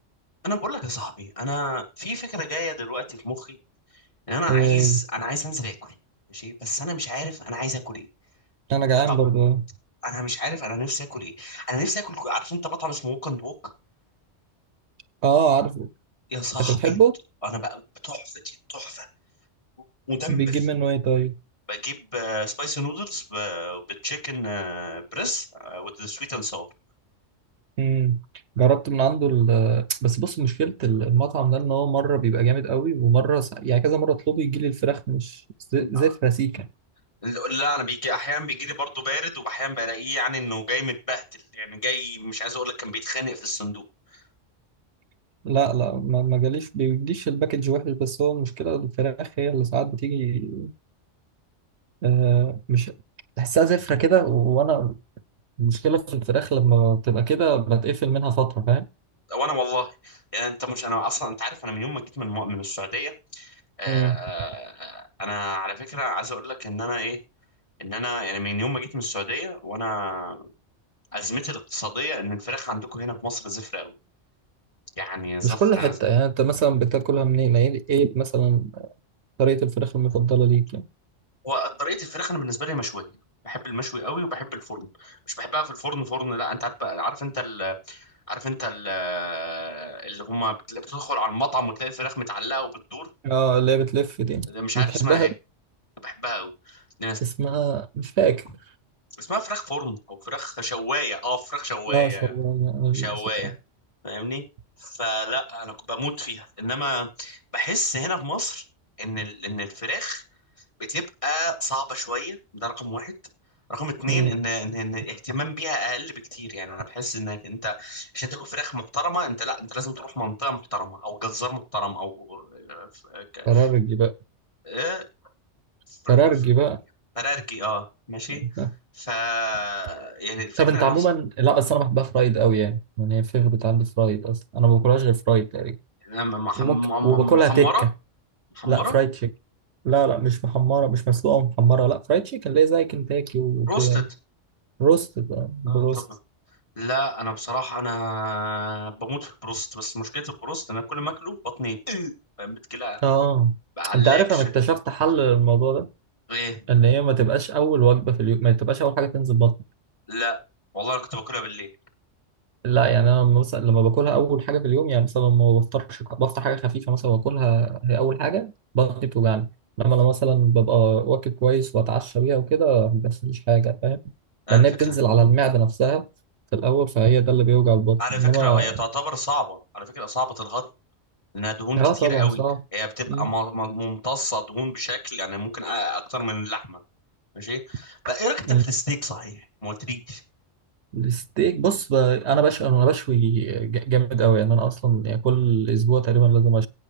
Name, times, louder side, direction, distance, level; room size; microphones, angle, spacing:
voice 1, 0.4-3.6 4.3-5.9 6.3-8.1 9.1-9.2 10.0-13.5 16.3-17.0 17.5-19.1 20.1-20.6 21.7-26.7 35.8-36.1 37.2-41.2 41.5-43.8 44.1-44.2 59.3-67.2 67.8-70.4 71.1-73.9 75.0-76.0 81.4-83.1 83.4-93.1 94.5-95.3 96.0-97.2 99.2-102.3 102.9-103.5 104.0-104.4 104.8-108.6 109.0-110.2 110.9-113.1 113.7-123.6 124.6-125.1 125.9-126.2 127.2-128.4 129.0-131.0 136.0-137.9 138.5-139.0 143.7-144.0 145.7-146.0 146.8-153.0 153.8-154.4 156.3-156.7 160.1-160.4 160.7-161.7 174.5-174.9 178.0-180.6 181.3-182.4 182.7-186.8 187.3-190.2, left 1 dB, 25° left, 2.2 m, -29 dB
voice 2, 4.5-5.0 8.7-9.6 15.2-15.9 16.6-17.1 20.3-21.3 27.8-28.2 28.6-35.4 35.7-36.7 45.4-50.7 52.0-52.9 53.4-54.9 55.6-58.9 63.8-64.2 75.4-78.9 79.4-80.9 93.2-94.5 94.7-95.3 97.2-98.5 101.9-103.1 114.1-114.3 123.5-124.1 126.1-126.8 128.3-128.7 130.6-135.8 136.6-136.8 137.0-137.7 138.6-139.1 139.8-144.0 144.8-146.0 153.0-153.6 153.9-155.9 156.7-159.5 162.6-169.5 169.8-174.0 174.5-176.1 176.5-178.7 181.8-182.6 183.1-183.3 188.5-188.6 190.9-196.7, right 8 dB, 70° right, 0.9 m, -21 dB
17.0 x 5.9 x 3.3 m
omnidirectional pair, 1.2 m